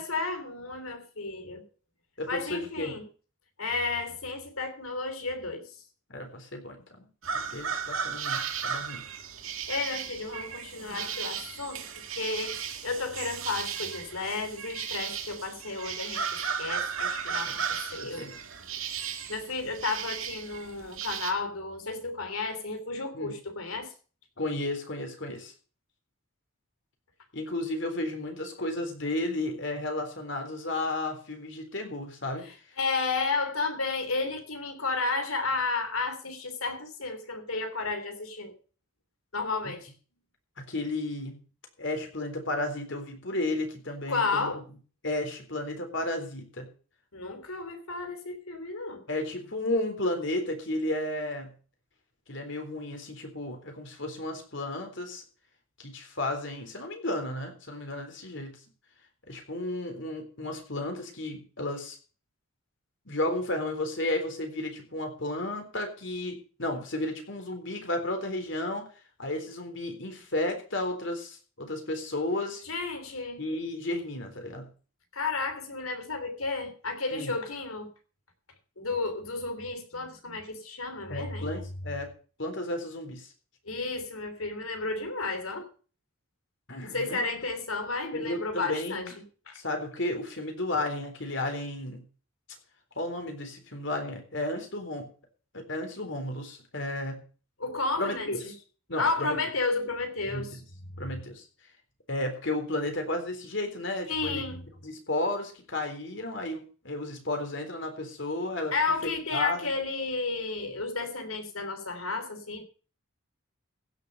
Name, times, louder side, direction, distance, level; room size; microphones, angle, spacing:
voice 1, 0.0-1.6 2.3-3.0 3.6-5.7 9.7-18.3 19.0-23.9 32.8-38.5 39.3-39.9 44.1-44.6 47.1-49.0 72.6-73.4 75.1-77.9 78.8-81.5 83.6-85.7 86.8-89.1 89.5-89.6 97.6-98.3 99.0-100.6 104.1-104.6 108.7-112.6, left 3 dB, 85° left, 3.2 m, -32 dB
voice 2, 2.2-2.9 6.1-9.0 17.4-17.6 18.0-18.4 23.1-23.3 24.4-25.5 27.3-32.4 40.6-41.4 41.8-44.5 45.0-46.7 49.1-51.5 52.3-55.2 55.8-58.5 59.3-62.0 63.1-68.8 69.2-72.6 73.4-74.7 77.1-77.4 81.1-82.1 82.4-83.3 86.7-87.2 88.1-89.1 89.5-92.0 93.0-95.1 95.5-97.2 98.0-98.6 98.9-99.4 100.3-100.6 101.0-101.4 102.1-104.5 104.8-108.7 109.3-109.7, left 1 dB, 60° left, 3.8 m, -33 dB
sound 1, 7.2-21.3, right 7 dB, 75° right, 2.1 m, -35 dB
15.5 x 7.1 x 6.6 m
head